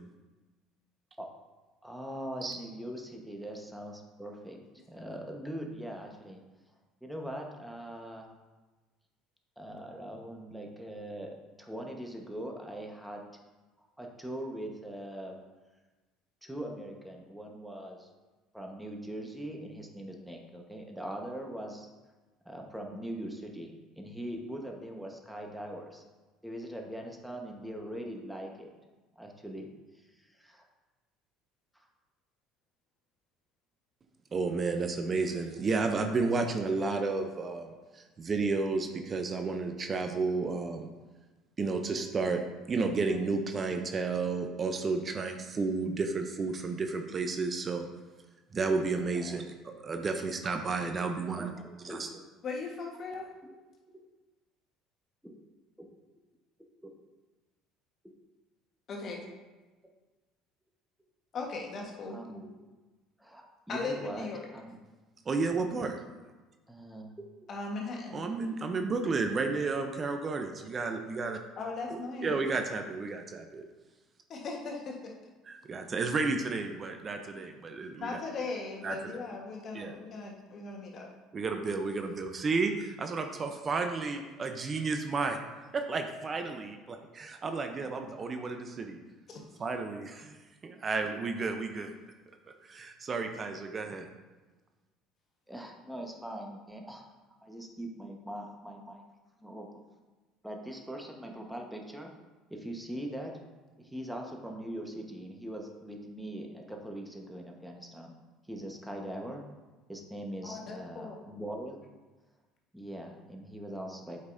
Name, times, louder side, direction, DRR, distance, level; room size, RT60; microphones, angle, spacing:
voice 1, 1.8-4.6 4.9-6.4 7.0-8.3 9.6-13.2 13.8-15.3 16.4-18.1 18.5-21.9 22.4-26.0 26.4-28.7 29.2-29.7 29.9-30.7 31.7-31.9 49.1-49.4 51.3-52.2 53.4-53.5 53.9-54.0 55.2-55.4 56.8-56.9 62.1-62.4 63.2-64.8 66.7-67.1 95.5-97.1 97.4-99.0 99.4-99.8 100.4-102.1 102.5-103.4 103.8-108.1 108.5-109.4 109.9-111.8 112.7-114.2, right 1 dB, 5° right, 1 dB, 1.2 m, -41 dB
voice 2, 34.3-37.7 37.9-40.9 41.6-42.4 42.7-47.9 48.5-51.5 51.8-52.1 65.3-66.0 68.1-71.4 71.9-73.7 75.5-78.1 78.8-79.1 79.7-79.9 81.3-85.4 85.7-89.0 89.6-90.4 90.6-91.9 92.6-94.0, right 4 dB, 35° right, 5 dB, 0.7 m, -32 dB
voice 3, 52.4-53.3 58.9-59.2 61.3-62.2 63.7-64.5 67.5-68.3 71.6-72.4 74.3-75.1 78.0-81.1 89.3-89.4 110.4-111.2, left 3 dB, 50° left, 0 dB, 1.4 m, -38 dB
8.1 x 5.3 x 2.7 m, 1.2 s
hypercardioid pair, 75°, 0 cm